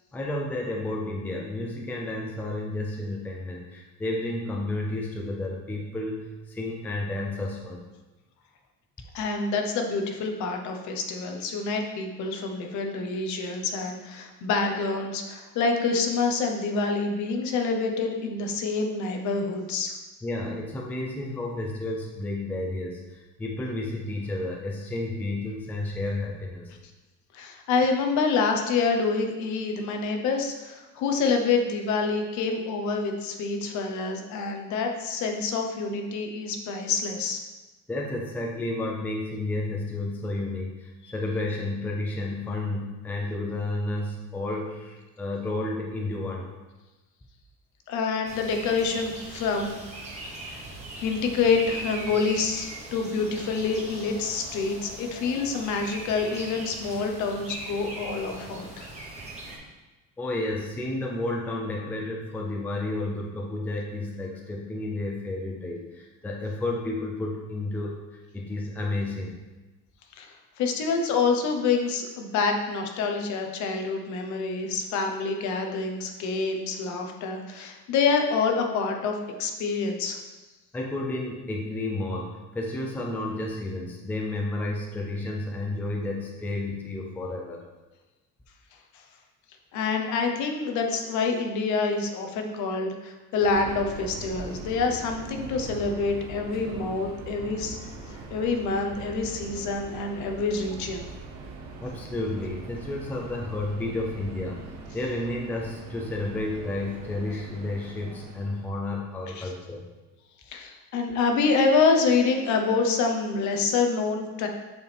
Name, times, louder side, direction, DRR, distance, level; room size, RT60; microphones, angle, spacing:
voice 1, 0.1-7.8 20.2-26.7 37.9-46.5 60.2-69.4 80.7-87.6 101.8-104.6 104.9-109.8, left 2 dB, 5° left, -1 dB, 0.4 m, -31 dB
voice 2, 9.1-19.9 27.3-37.4 41.0-41.1 47.9-49.8 50.1-50.3 51.0-58.9 70.2-80.2 89.7-97.8 98.1-101.1 109.3-109.5 110.5-114.5, left 4 dB, 60° left, 4 dB, 1.0 m, -27 dB
spring in the woods - front, 48.2-59.6, right 2 dB, 20° right, 1.1 m, -40 dB
Subway metro underground, 93.4-108.7, right 4 dB, 55° right, 0.9 m, -41 dB
8.1 x 4.6 x 3.4 m, 1.1 s
cardioid pair, 180°, 33 cm